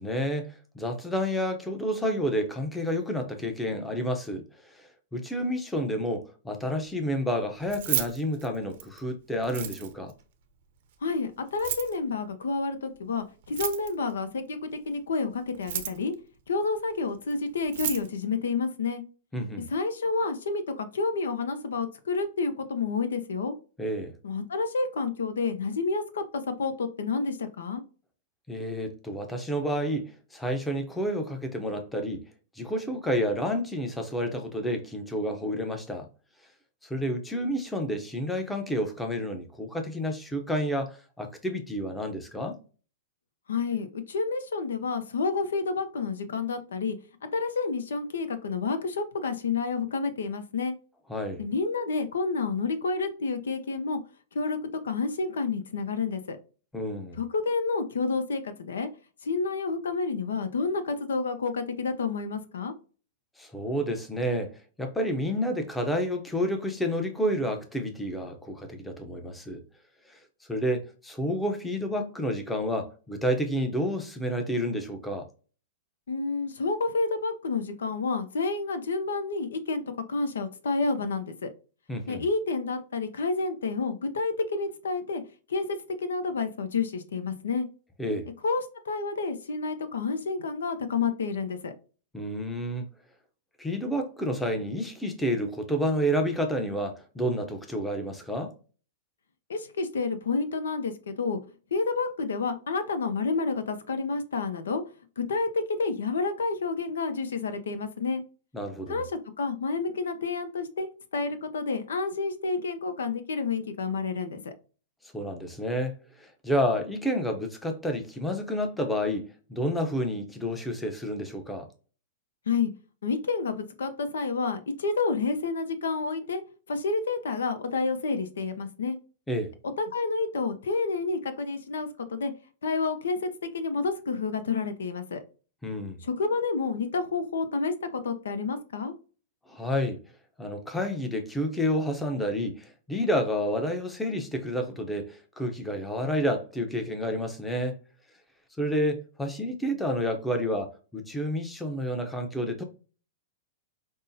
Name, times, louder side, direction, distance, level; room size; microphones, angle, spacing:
voice 1, 0.0-4.4 4.7-10.1 19.3-19.7 23.8-24.1 28.5-32.2 32.6-36.1 36.8-42.6 51.1-51.4 56.7-57.2 63.4-69.6 70.1-70.2 70.5-75.3 81.9-82.3 88.0-88.3 92.1-92.8 93.6-98.5 108.5-109.0 115.1-121.7 129.3-129.5 135.6-136.0 139.5-140.0 140.4-147.8 148.6-152.6, equal, 5° left, 0.6 m, -30 dB
Keys jangling, 7.6-9.0 9.4-10.1 11.5-12.0 13.4-14.1 15.5-16.1 17.3-17.4 17.6-18.1, right 10 dB, 60° right, 0.7 m, -32 dB
voice 2, 11.0-16.1 16.5-19.0 19.7-23.5 24.2-27.8 43.5-47.0 47.3-50.7 51.4-54.0 54.3-54.6 54.8-56.4 57.2-58.9 59.2-62.7 76.1-79.8 80.1-81.5 82.1-85.2 85.5-87.7 88.4-91.7 99.5-101.4 101.7-104.8 105.2-108.2 108.9-114.5 122.5-122.7 123.0-126.4 126.7-129.0 129.8-132.3 132.6-135.2 136.0-138.9, left 4 dB, 90° left, 0.6 m, -29 dB
5.3 x 2.0 x 2.7 m
hypercardioid pair, 135°, 0 cm